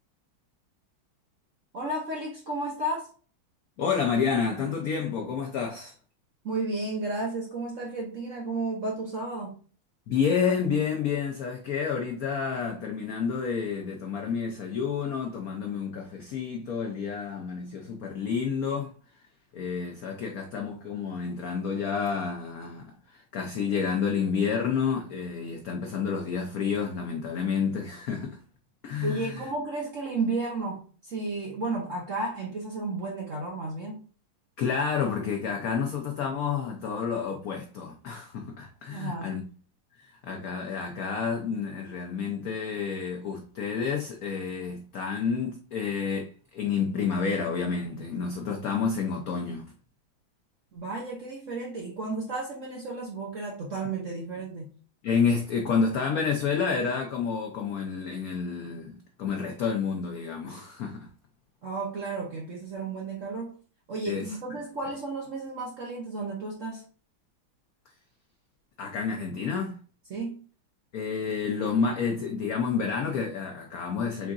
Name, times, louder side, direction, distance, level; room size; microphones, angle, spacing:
voice 1, 1.7-3.1 6.4-9.5 29.0-34.0 38.9-39.3 50.7-54.7 61.6-63.6 63.9-66.9 70.1-70.4, right 3 dB, 60° right, 0.8 m, -33 dB
voice 2, 3.8-5.9 10.1-18.9 19.5-28.4 28.8-29.5 34.6-39.4 40.0-49.6 55.0-61.1 64.1-64.4 68.8-69.8 70.9-74.3, left 6 dB, 85° left, 0.7 m, -29 dB
4.9 x 3.6 x 2.4 m
omnidirectional pair, 2.3 m